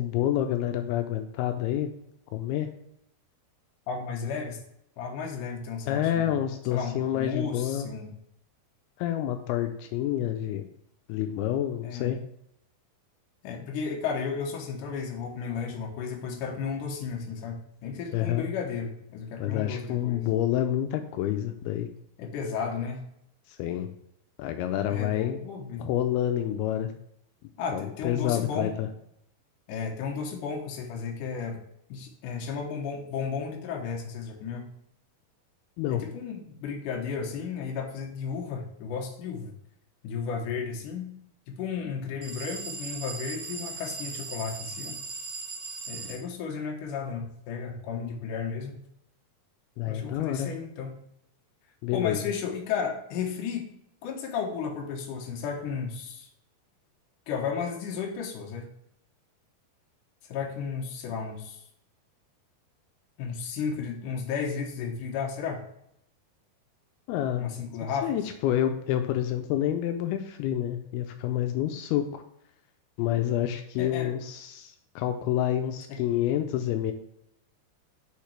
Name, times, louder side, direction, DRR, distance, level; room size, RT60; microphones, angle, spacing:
voice 1, 0.0-1.9 2.3-2.7 5.9-7.9 9.0-10.7 11.1-12.2 18.1-18.5 19.4-21.9 23.6-23.9 24.4-25.4 25.8-26.9 27.7-28.9 35.8-36.0 49.8-50.5 51.8-52.3 67.1-67.5 68.0-72.2 73.0-76.9, left 11 dB, 85° left, 6 dB, 2.5 m, -28 dB
voice 2, 3.9-4.6 5.0-6.3 6.7-8.2 11.8-12.2 13.4-20.2 22.2-23.0 24.9-25.9 27.6-28.7 29.7-31.6 31.9-34.7 35.9-39.5 40.0-41.1 41.5-44.9 45.9-48.8 49.8-50.9 51.9-53.7 54.0-56.3 57.3-58.7 60.3-61.6 63.2-65.6 67.4-68.1 73.8-74.1 75.9-76.0, left 6 dB, 65° left, 1 dB, 2.3 m, -33 dB
sound 1, 42.2-46.2, right 4 dB, 35° right, 1.9 m, -38 dB
6.7 x 5.7 x 3.3 m, 0.75 s
omnidirectional pair, 4.4 m